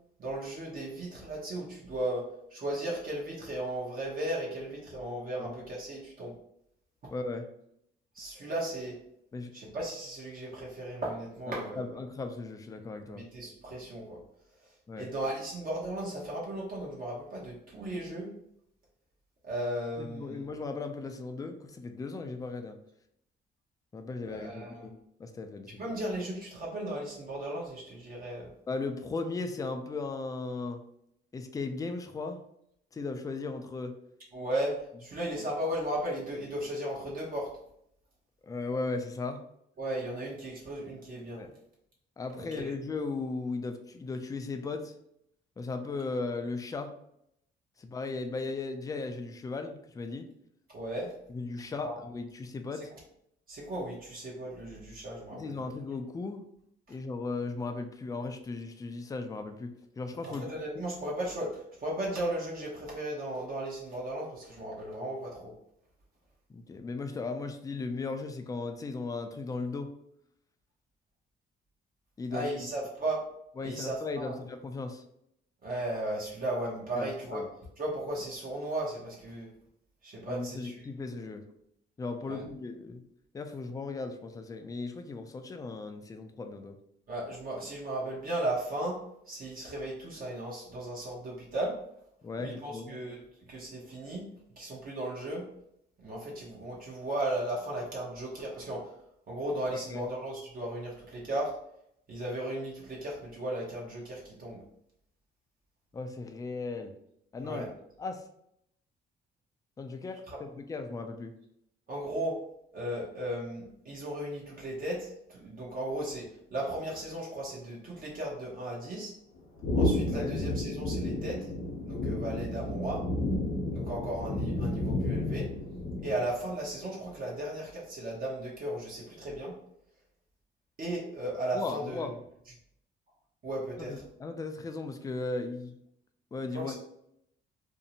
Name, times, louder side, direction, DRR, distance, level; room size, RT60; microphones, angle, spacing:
voice 1, 0.2-6.3 8.1-9.0 9.5-11.8 13.1-14.2 15.0-18.3 19.4-20.4 24.3-24.9 25.8-28.5 34.3-37.5 39.8-41.4 42.4-42.7 50.7-51.1 51.8-52.0 53.5-55.5 60.2-65.5 72.3-73.2 73.6-74.3 75.6-77.5 77.8-79.5 80.0-80.8 82.3-82.4 87.1-89.0 89.3-91.8 92.4-93.2 93.5-94.2 94.6-95.5 96.0-98.9 99.3-101.5 102.1-104.6 107.4-107.7 110.3-110.4 111.9-112.4 112.7-119.1 119.7-121.5 121.8-123.0 123.7-125.5 126.0-129.5 130.8-132.1 133.4-134.0 136.5-136.8, right 1 dB, 45° right, -4 dB, 0.8 m, -36 dB
voice 2, 7.1-7.5 9.3-9.5 11.5-13.2 14.9-15.1 20.0-22.8 23.9-26.0 28.7-30.8 31.3-32.4 32.9-33.9 38.4-39.4 41.4-41.5 42.2-44.9 45.6-46.9 47.8-50.3 51.3-52.9 55.3-56.5 56.9-59.7 60.0-60.4 60.7-60.8 66.5-69.9 72.2-72.5 73.6-75.0 76.9-77.5 80.3-81.4 82.0-83.0 83.3-86.8 92.2-92.9 99.9-100.0 105.9-106.9 107.3-107.7 108.0-108.2 109.8-111.3 120.1-120.3 131.5-132.1 133.8-135.8 136.3-136.8, left 3 dB, 15° left, 6 dB, 0.3 m, -37 dB
sound 1, 119.6-126.4, left 1 dB, 60° left, 0.7 m, -31 dB
2.6 x 2.1 x 2.7 m, 0.74 s
cardioid pair, 90°, 20 cm